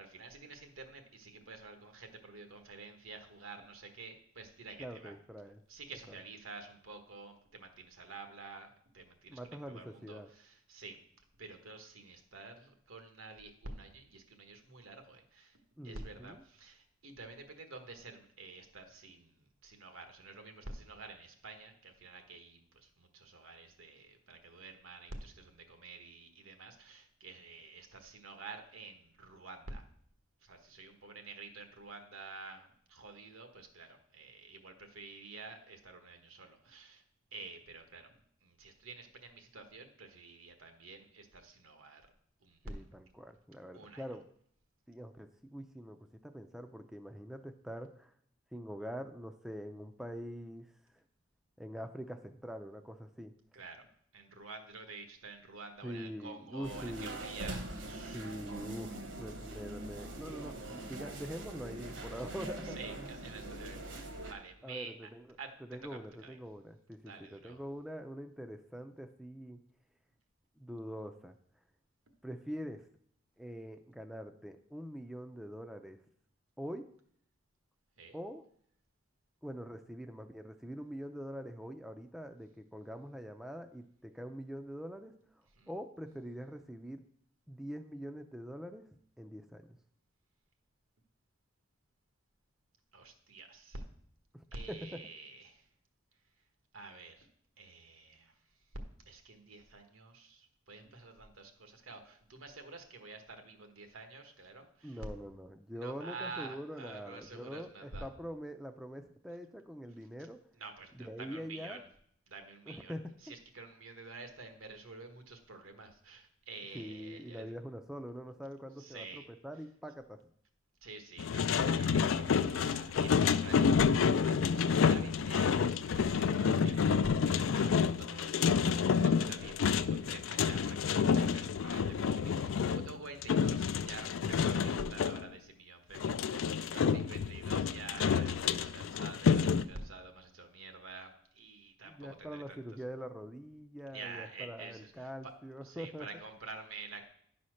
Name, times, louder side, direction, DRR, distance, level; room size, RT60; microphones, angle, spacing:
voice 1, 0.0-5.1 5.7-11.0 11.4-15.6 15.8-29.8 30.4-37.0 37.3-38.1 38.4-42.0 42.4-42.8 43.7-44.0 53.5-53.9 54.1-58.2 62.6-64.9 65.4-65.5 65.9-66.4 67.0-67.6 78.0-78.2 85.6-85.7 92.9-93.9 94.5-95.7 96.7-97.3 97.6-98.4 99.0-105.0 105.7-108.1 110.6-111.8 112.3-112.9 113.2-117.5 118.8-119.3 120.8-142.6 143.9-145.3 145.6-147.1, right 3 dB, 85° right, 6 dB, 1.3 m, -49 dB
voice 2, 4.8-5.6 6.1-6.2 9.3-10.3 15.8-16.4 42.6-44.2 44.9-48.1 48.5-50.7 51.6-53.3 55.8-57.2 58.1-62.8 64.6-65.4 65.7-69.6 70.6-71.4 72.2-72.9 73.4-76.0 76.6-76.8 78.1-78.4 79.4-85.1 85.7-87.0 87.5-88.9 89.2-89.7 94.3-95.0 104.8-110.4 111.0-111.8 112.7-113.4 116.7-120.3 141.9-146.1, equal, ahead, 6 dB, 0.4 m, -44 dB
Office ambience, 56.6-64.3, right 2 dB, 65° right, 1.2 m, -43 dB
sound 1, 121.2-135.3 136.0-139.6, left 6 dB, 80° left, 0.4 m, -29 dB
10.5 x 4.3 x 6.4 m, 0.64 s
head